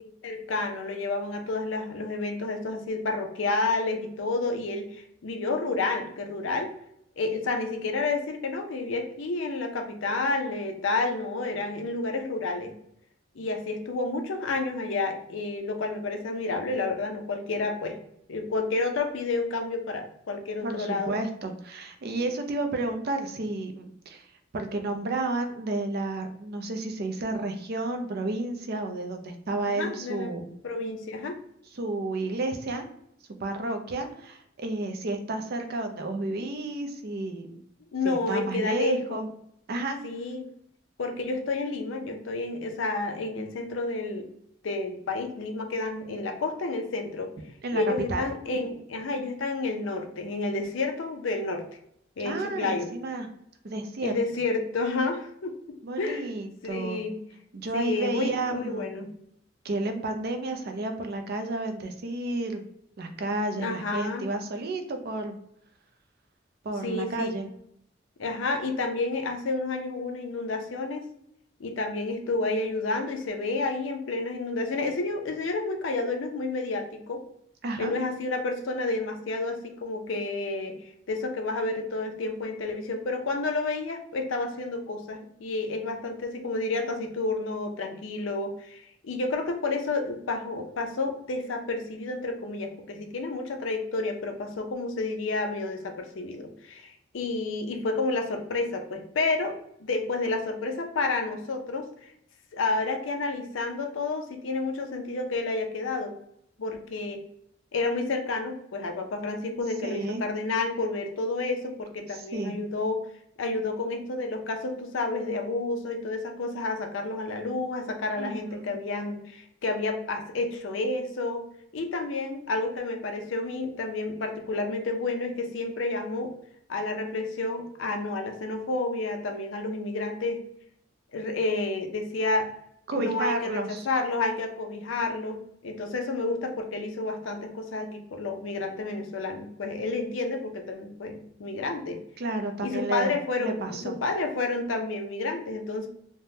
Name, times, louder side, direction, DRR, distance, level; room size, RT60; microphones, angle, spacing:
voice 1, 0.0-6.7 7.2-12.7 13.4-18.0 18.3-21.2 29.7-30.3 30.6-31.4 37.9-39.2 40.0-40.5 41.0-44.3 44.6-47.3 47.7-51.7 52.2-52.9 54.0-56.3 56.6-57.2 57.7-59.1 63.6-64.3 66.8-67.3 68.2-71.1 71.6-77.2 77.8-80.8 81.1-102.1 102.5-106.1 106.6-107.2 107.7-113.0 113.4-121.4 121.7-126.3 126.7-130.4 131.1-132.5 132.9-142.0 142.6-145.9, left 3 dB, 80° left, 4 dB, 0.5 m, -30 dB
voice 2, 20.6-30.5 31.7-32.9 33.4-37.6 38.0-39.3 39.7-40.0 47.6-47.8 48.1-48.2 48.6-48.7 52.2-53.3 53.6-54.1 55.8-57.0 57.5-58.9 59.6-62.6 63.0-65.4 66.6-67.5 77.6-77.9 109.8-110.2 112.1-112.5 118.2-118.7 132.9-133.9 142.2-144.0, right 2 dB, 55° right, 6 dB, 0.4 m, -31 dB
3.4 x 2.1 x 2.7 m, 0.73 s
head